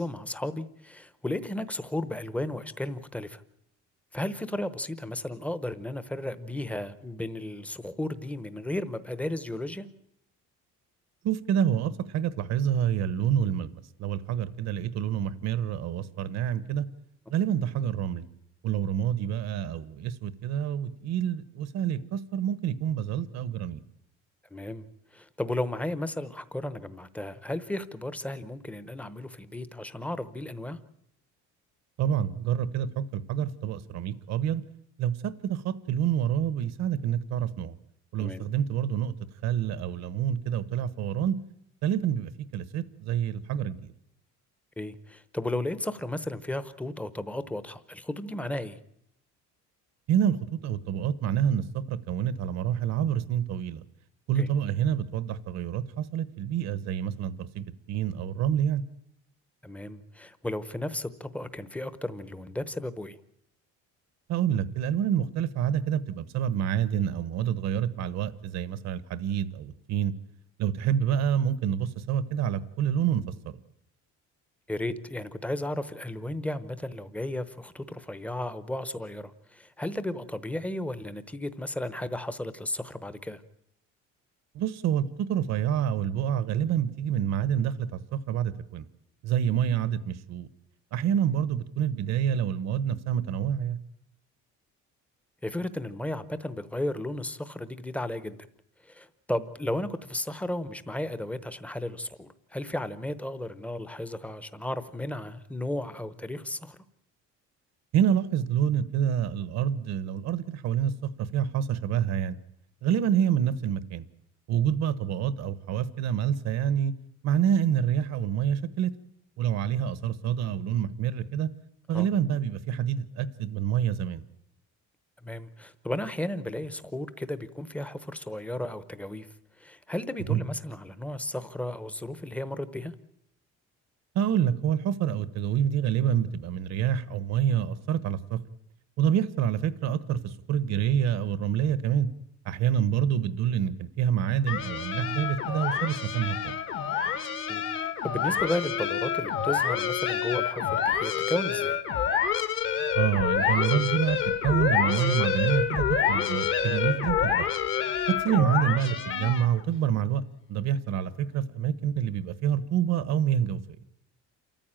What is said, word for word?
مع أصحابي ولقيت هناك صخور بألوان وأشكال مختلفة، فهل في طريقة بسيطة مثلا أقدر إن أنا أفرق بيها بين الصخور دي من غير ما أبقى دارس جيولوجيا؟ شوف كده، هو أبسط حاجة تلاحظها هي اللون والملمس. لو الحجر كده لقيته لونه محمر أو أصفر ناعم كده، غالبا ده حجر رملي. ولو رمادي بقى أو أسود كده وتقيل وسهل يتكسر، ممكن يكون بازلت أو جرانيت. تمام. طب ولو معايا مثلا أحجار أنا جمعتها، هل في اختبار سهل ممكن إن أنا أعمله في البيت عشان أعرف بيه الأنواع؟ طبعا جرب كده تحط الحجر في طبق سيراميك أبيض، لو ساب كده خط لون وراه بيساعدك إنك تعرف نوعه. ولو تمام. استخدمت برضه نقطة خل أو ليمون كده وطلع فوران، غالبا بيبقى فيه كالسيت زي الحجر الجيري. أوكي. طب ولو لقيت صخرة مثلا فيها خطوط أو طبقات واضحة، الخطوط دي معناها إيه؟ هنا الخطوط أو الطبقات معناها إن الصخرة اتكونت على مراحل عبر سنين طويلة. كل أوكي. طبقة هنا بتوضح تغيرات حصلت في البيئة، زي مثلا ترسيب الطين أو الرمل يعني. تمام. ولو في نفس الطبقة كان في أكتر من لون، ده بسببه إيه؟ هقول لك، الألوان المختلفة عادة كده بتبقى بسبب معادن أو مواد اتغيرت مع الوقت، زي مثلا الحديد أو الطين. لو تحب بقى ممكن نبص سوا كده على كل لون ونفسره. يا ريت، يعني كنت عايز أعرف الألوان دي عامة لو جاية في خطوط رفيعة أو بقع صغيرة، هل ده بيبقى طبيعي ولا نتيجة مثلا حاجة حصلت للصخرة بعد كده؟ بص، هو الخطوط الرفيعة أو البقع غالبا بتيجي من معادن دخلت على الصخرة بعد تكوينها، زي مية عدت من الشقوق. أحيانا برضو بتكون البداية لو المواد نفسها متنوعة يعني. هي فكرة إن المية عامة بتغير لون الصخرة دي جديدة عليا جدا. طب لو أنا كنت في الصحراء ومش معايا أدوات عشان أحلل الصخور، هل في علامات أقدر إن أنا ألاحظها عشان أعرف منها نوع أو تاريخ الصخرة؟ هنا لاحظ لون كده الأرض، لو الأرض كده حوالين الصخرة فيها حصى شبهها يعني، غالبا هي من نفس المكان. ووجود بقى طبقات أو حواف كده ملسى يعني، معناها إن الرياح أو المية شكلتها. ولو عليها آثار صدى أو لون محمر كده، اه. فغالبا بقى بيبقى في حديد اتأكسد من مية زمان. تمام. طب أنا أحيانا بلاقي صخور كده بيكون فيها حفر صغيرة أو تجاويف، هل ده بيدل مهم. مثلا على نوع الصخرة أو الظروف اللي هي مرت بيها؟ هقول لك، هو الحفر أو التجاويف دي غالبا بتبقى من رياح أو مية أثرت على الصخرة. وده بيحصل على فكرة أكتر في الصخور الجيرية أو الرملية كمان. أحيانا برضه بتدل إن كان فيها معادن أو أملاح ثابت كده وسابت مكانها فاضي. طب بالنسبة بقى للبلورات اللي بتظهر مثلا جوه الحفر دي، هي بتتكون إزاي؟ آه، البلورات دي بقى بتتكون لما مية معدنية كده تدخل جوه التجاويف دي وتتبخر. فتسيب المعادن بقى اللي بتتجمع وتكبر مع الوقت. ده بيحصل على فكرة في أماكن اللي بيبقى فيها رطوبة أو مياه جوفية.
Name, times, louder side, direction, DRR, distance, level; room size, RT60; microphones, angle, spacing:
voice 1, 0.0-3.4 4.1-9.9 24.5-24.8 25.1-30.8 38.2-38.5 44.8-48.8 54.3-54.5 59.6-63.2 71.1-71.2 74.7-83.4 95.4-98.4 98.8-106.8 121.9-122.1 125.2-129.3 129.6-132.9 147.5-151.8 158.3-158.4, left 1 dB, 5° left, 13 dB, 0.9 m, -34 dB
voice 2, 11.2-16.9 17.3-18.3 18.6-23.8 32.0-34.6 35.0-37.7 38.1-39.1 39.4-41.4 41.8-43.9 50.1-53.8 54.3-58.8 64.3-70.1 70.6-73.2 84.5-88.9 89.2-90.5 90.9-93.8 107.9-110.9 111.2-112.3 112.8-114.0 114.5-116.9 117.2-118.9 119.4-121.5 121.9-124.2 130.3-130.4 134.1-138.4 139.0-142.1 142.5-146.6 152.9-154.2 154.4-157.5 158.1-160.2 160.5-163.6, right 9 dB, 60° right, 15 dB, 1.1 m, -27 dB
sound 1, 144.5-159.6, left 8 dB, 40° left, 1.4 m, -28 dB
28.0 x 14.5 x 8.9 m, 0.74 s
cardioid pair, 165°, 30 cm